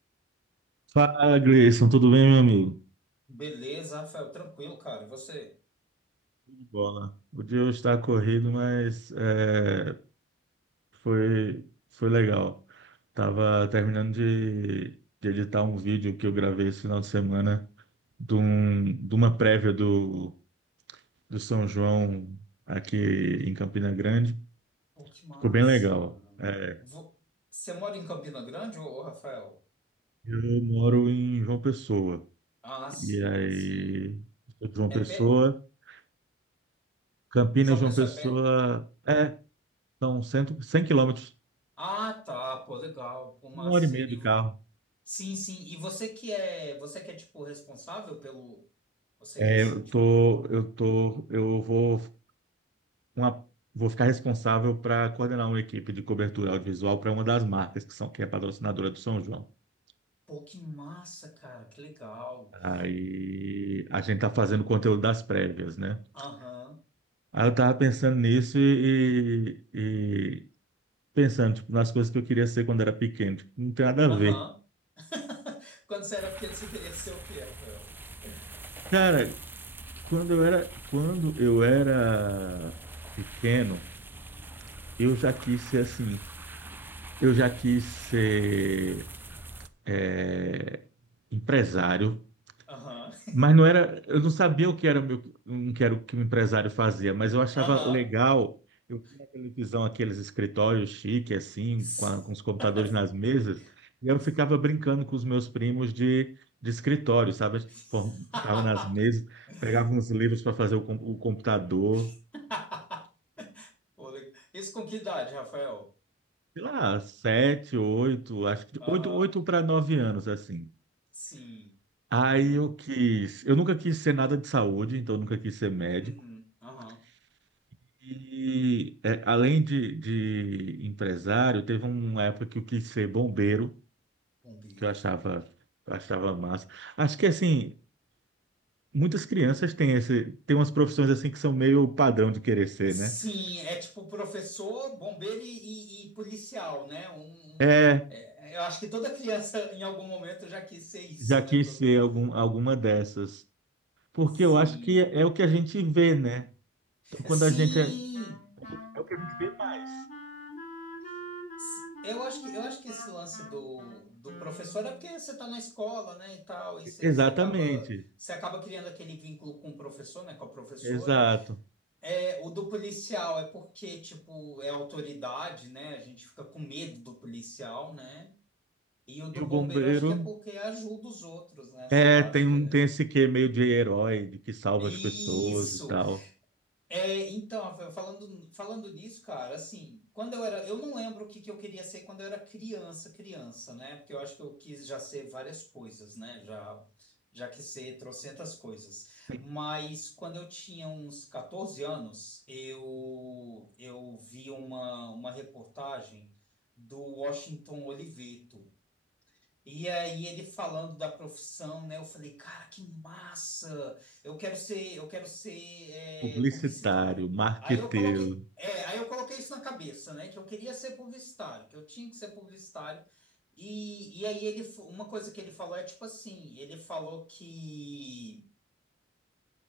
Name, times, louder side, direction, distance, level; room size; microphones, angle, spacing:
voice 1, 0.9-2.8 6.7-10.0 11.0-11.6 12.0-12.6 13.2-14.9 15.2-17.6 18.3-20.3 21.3-22.4 22.7-24.4 25.4-26.8 30.3-32.2 33.0-34.2 34.6-35.5 35.9-36.0 37.3-39.3 40.0-41.3 43.6-44.5 49.4-52.1 53.2-53.4 53.7-59.4 62.6-66.0 67.3-70.4 71.2-74.3 78.9-79.3 80.0-82.7 83.4-83.8 85.0-86.2 86.5-86.6 87.2-89.0 89.9-90.8 91.3-92.2 93.3-95.2 95.5-98.5 98.9-99.0 99.3-103.6 104.0-106.3 106.6-107.6 107.9-112.1 116.6-120.7 122.1-126.1 128.0-133.7 134.8-135.4 135.9-137.7 138.9-143.1 147.6-148.0 151.2-153.4 154.1-156.5 157.1-157.9 158.9-159.8 167.0-168.0 170.8-171.4 179.3-180.3 181.9-184.9 185.3-186.2 199.3-199.4 216.2-218.3, right 3 dB, 65° right, 0.7 m, -25 dB
voice 2, 3.3-5.5 25.0-26.4 26.8-27.1 27.5-29.6 32.6-34.0 34.9-35.3 37.6-38.4 41.8-44.3 45.1-48.6 49.2-49.8 60.3-62.8 66.1-66.8 74.1-74.5 75.0-77.9 78.2-78.5 92.7-93.4 97.5-98.1 99.0-99.2 101.8-102.1 102.6-102.9 107.7-108.9 109.5-109.8 111.9-113.1 113.4-113.7 114.0-115.9 118.8-119.3 121.1-121.7 126.0-127.0 134.4-134.9 142.9-147.7 148.1-151.8 154.5-155.0 157.0-158.4 161.6-167.9 168.2-171.3 172.0-178.3 179.1-182.8 184.8-186.3 186.9-206.3 206.8-208.7 209.7-217.3 217.6-223.0 223.6-228.4, equal, 5° left, 3.4 m, -39 dB
sound 1, 76.2-89.7, right 2 dB, 10° right, 0.6 m, -44 dB
Wind instrument woodwind instrument, 157.7-165.1, equal, 40° left, 5.4 m, -43 dB
15.0 x 6.8 x 4.3 m
head